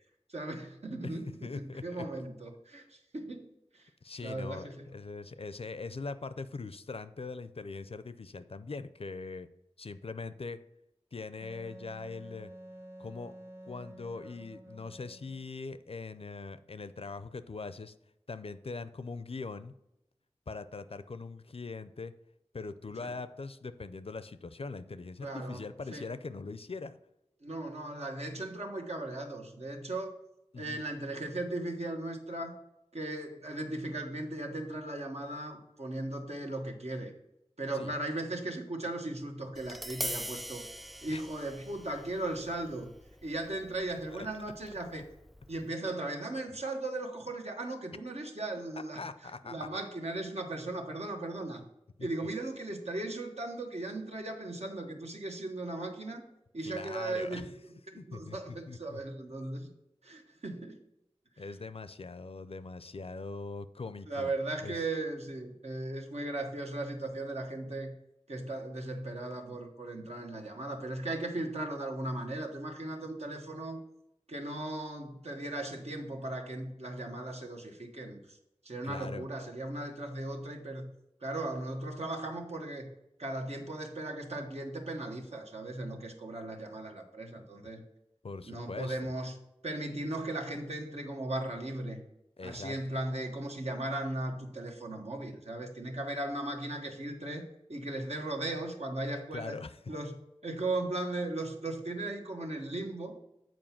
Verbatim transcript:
¿Sabes? ¿Qué momento? Sí, La verdad que no, sí. ese es- ese- esa es la parte frustrante de la inteligencia artificial también, que simplemente tiene ya el, eh, como cuando, y no sé si en, eh, en el trabajo que tú haces también te dan como un guión para tratar con un cliente, pero tú lo Sí, adaptas dependiendo de la situación. La inteligencia artificial claro, pareciera sí. que no lo hiciera. No, no, la- de hecho entran muy cabreados. De hecho, en Ujú. la inteligencia artificial nuestra que identifica al cliente ya te entra en la llamada poniéndote lo que quiere. Pero claro, Sí. hay veces que se escuchan los insultos que le ha escrito y ha puesto, hijo de puta, quiero el saldo. Y ya te entra y hace buenas noches y hace, y empieza otra vez, dame el saldo de los cojones ya. Ah, no, que tú no eres ya la, la máquina, eres una persona, perdona, perdona. Y digo, mira lo que le estaría insultando, que ya entra ya pensando que tú sigues siendo una máquina y se ha quedado Claro. en totalmente, ¿sabes? Entonces, Es demasiado, demasiado la cómico. verdad es Es, que sí, eh, es muy graciosa la situación de la gente que está desesperada por, por entrar en la llamada, pero es que hay que filtrarlo de alguna manera. Tú imagínate un teléfono que no te diera ese tiempo para que las llamadas se dosifiquen. Pues, sería una claro. locura, sería una detrás de otra y per- claro, nosotros trabajamos porque cada tiempo de espera que está el cliente penaliza, ¿sabes? En lo que es cobrar las llamadas la empresa. Entonces, Por no supuesto. podemos permitirnos que la gente entre como barra libre, así en Exacto. plan de como si llamaran a tu teléfono móvil, ¿sabes? Tiene que haber una máquina que filtre y que les dé rodeos cuando haya escuela. Claro. Los, es como en plan de los, los tiene ahí como en el limbo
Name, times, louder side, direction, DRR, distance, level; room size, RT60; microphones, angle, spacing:
voice 1, 0.3-3.9 4.2-4.9 23.0-23.1 25.2-25.7 25.9-26.1 27.4-30.1 30.6-32.6 32.9-37.1 37.6-40.6 41.0-42.9 43.2-45.1 45.5-49.0 49.4-51.6 52.0-56.3 56.5-57.5 57.9-59.7 60.0-60.8 64.1-67.9 68.3-73.8 74.3-78.4 78.6-80.9 81.2-82.9 83.2-87.8 88.4-89.4 89.6-92.0 92.4-99.5 99.9-100.2 100.4-103.1, right 2 dB, 75° right, 2 dB, 1.4 m, -37 dB
voice 2, 1.4-2.1 4.0-9.5 9.8-10.6 11.1-12.5 13.0-13.3 13.6-17.9 18.3-19.7 20.5-22.1 22.5-27.0 30.5-30.8 37.7-37.9 41.1-41.2 48.8-49.8 52.0-52.1 56.6-57.5 57.9-58.4 58.7-59.0 61.4-64.3 64.6-64.9 78.8-79.3 88.2-89.1 92.4-92.8 99.3-99.8, left 4 dB, 60° left, 13 dB, 0.5 m, -41 dB
Wind instrument woodwind instrument, 11.4-15.5, right 1 dB, 25° right, 0.8 m, -50 dB
Tap, 39.5-45.7, equal, ahead, 0.3 m, -43 dB
7.7 x 4.6 x 5.9 m, 0.85 s
wide cardioid pair, 55°, 11 cm